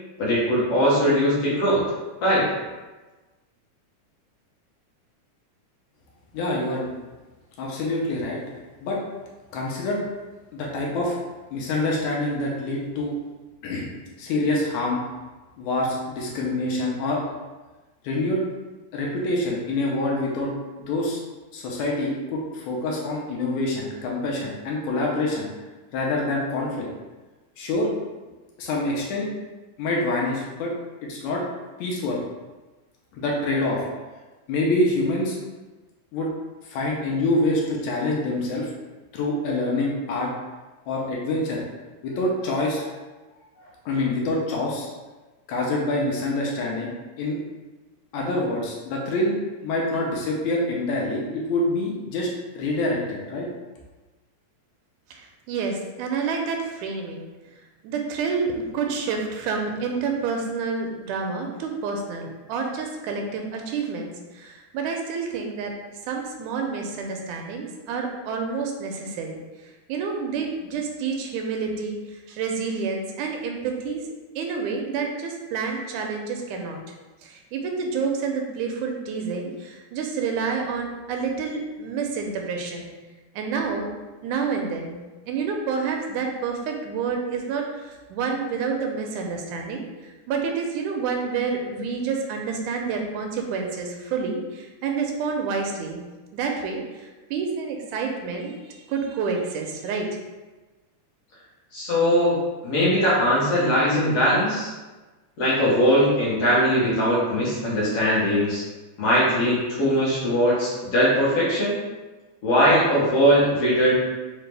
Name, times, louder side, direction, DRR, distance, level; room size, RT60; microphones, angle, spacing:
voice 1, 0.2-1.8 2.2-2.5 101.7-104.7 105.4-108.6 109.0-111.8 112.4-113.9, equal, 65° left, -7 dB, 1.8 m, -20 dB
voice 2, 6.3-6.9 7.6-8.4 8.8-9.0 9.5-10.0 10.5-11.1 11.5-13.1 13.6-13.9 14.2-15.0 15.6-17.2 18.0-18.4 18.9-20.5 20.9-21.2 21.5-25.5 25.9-26.9 27.6-27.9 28.6-29.3 29.8-30.7 31.0-31.4 31.8-32.2 33.1-33.8 34.5-35.4 36.1-36.3 36.7-38.7 39.1-40.3 40.9-41.6 42.0-42.9 43.9-44.9 45.5-46.9 47.2-47.4 48.1-49.3 49.6-52.3 52.6-53.5, left 2 dB, 80° left, -2 dB, 1.9 m, -26 dB
voice 3, 55.1-57.3 57.8-65.8 66.0-69.4 69.9-72.0 72.3-74.0 74.4-76.8 77.2-82.9 83.4-85.0 85.3-89.8 90.3-96.0 96.3-97.0 97.3-100.1, right 5 dB, 85° right, 2 dB, 2.0 m, -29 dB
5.1 x 2.3 x 3.3 m, 1.2 s
omnidirectional pair, 3.4 m